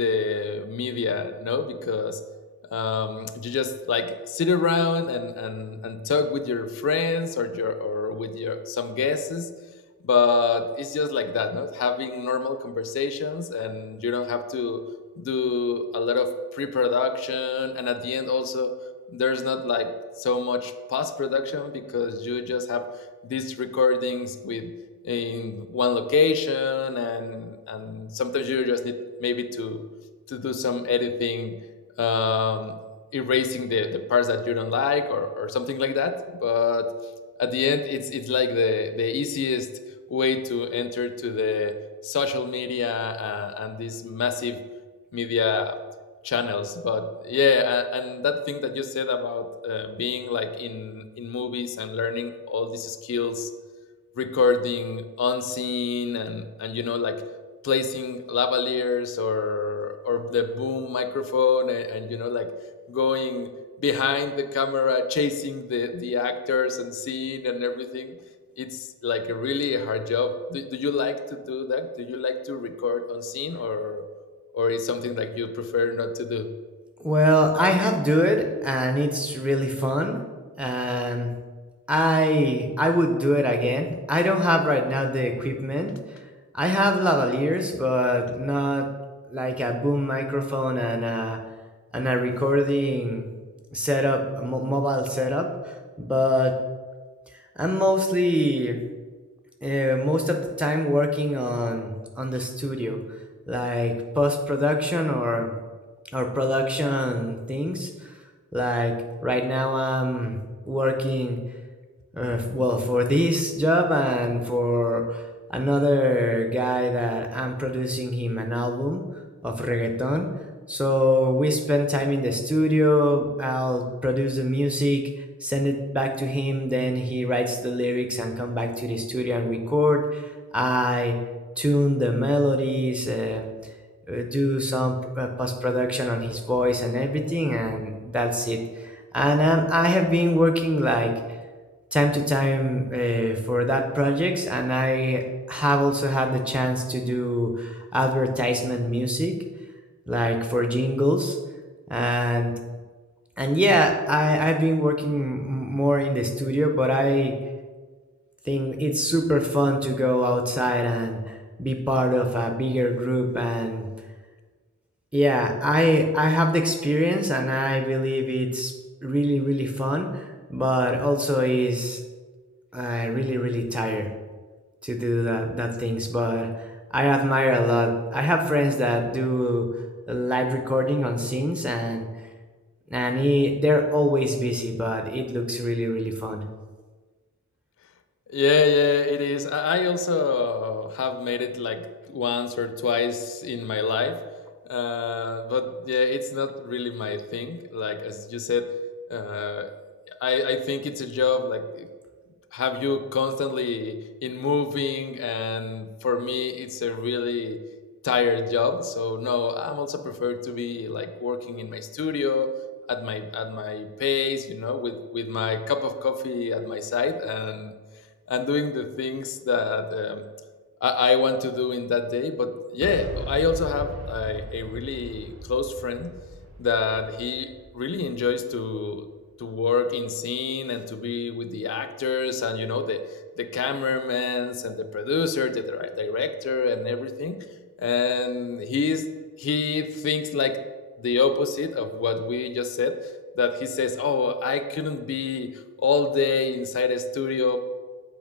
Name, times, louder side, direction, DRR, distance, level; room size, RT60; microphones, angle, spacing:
voice 1, 0.0-2.2 2.7-9.5 10.0-14.8 15.2-18.7 19.1-19.9 20.2-22.8 23.2-24.7 25.0-28.9 29.2-29.8 30.3-31.5 32.0-32.8 33.1-36.9 37.4-39.7 40.1-41.7 42.0-44.6 45.1-45.8 46.2-53.5 54.2-57.2 57.6-62.5 62.9-63.5 63.8-68.1 68.6-74.0 74.5-76.5 188.3-194.2 194.7-198.7 199.1-199.7 200.2-201.9 202.5-207.6 208.0-212.5 212.9-217.7 218.3-220.2 220.8-226.1 226.6-229.1 229.4-233.0 233.4-237.4 237.8-239.0 239.4-240.6 241.0-242.9 243.4-245.5 245.8-247.6, left 5 dB, 60° left, 11 dB, 0.3 m, -26 dB
voice 2, 77.0-80.2 80.6-81.3 81.9-85.9 86.5-88.9 89.3-91.4 91.9-93.3 93.7-96.5 97.6-98.8 99.6-103.0 103.5-105.5 106.1-107.9 108.5-108.9 109.2-110.4 110.7-111.4 112.1-115.2 115.5-119.0 119.4-120.3 120.7-125.0 125.4-130.3 130.5-131.2 131.6-133.5 134.1-138.6 138.8-141.1 141.9-145.2 145.5-149.3 150.1-151.4 151.9-152.5 153.4-157.3 158.4-161.3 161.6-163.9 165.1-168.7 169.0-170.2 170.5-172.0 172.7-174.1 174.8-179.7 180.1-182.1 182.9-186.4, equal, 5° right, 3 dB, 0.5 m, -24 dB
Boom, 222.8-228.7, right 1 dB, 80° right, 0.9 m, -38 dB
7.2 x 2.8 x 5.1 m, 1.4 s
head